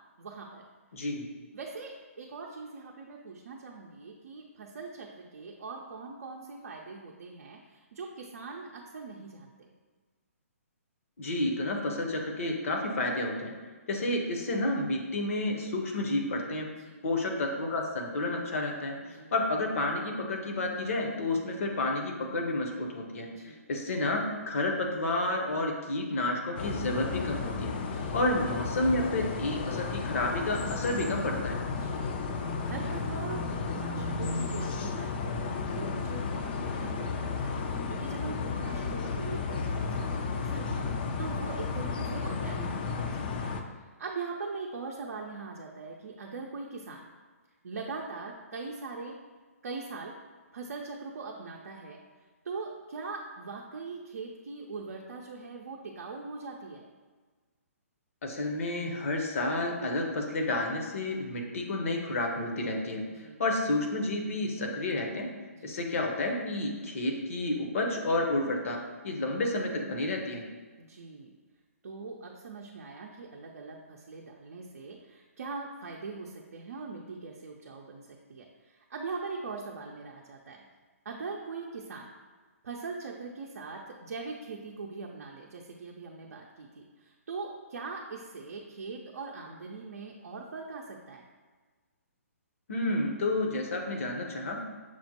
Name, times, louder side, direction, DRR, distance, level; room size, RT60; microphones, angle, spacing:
voice 1, 0.2-0.6 1.5-9.7 16.7-17.0 19.0-19.3 21.3-21.6 23.4-23.6 27.8-28.2 31.7-32.2 32.6-47.1 47.6-49.1 49.6-50.1 50.5-52.0 52.4-56.8 63.0-63.4 65.5-65.7 70.8-71.3 71.8-80.6 81.0-82.1 82.6-91.3, right 4 dB, 75° right, -1 dB, 0.5 m, -41 dB
voice 2, 0.9-1.2 11.2-13.5 13.9-16.7 17.0-31.6 58.2-65.3 65.6-68.8 69.0-70.4 92.7-94.6, left 2 dB, 65° left, 2 dB, 0.8 m, -30 dB
sound 1, 26.6-43.6, left 4 dB, 40° left, 0.4 m, -33 dB
6.1 x 2.1 x 2.9 m, 1.4 s
hypercardioid pair, 145°, 8 cm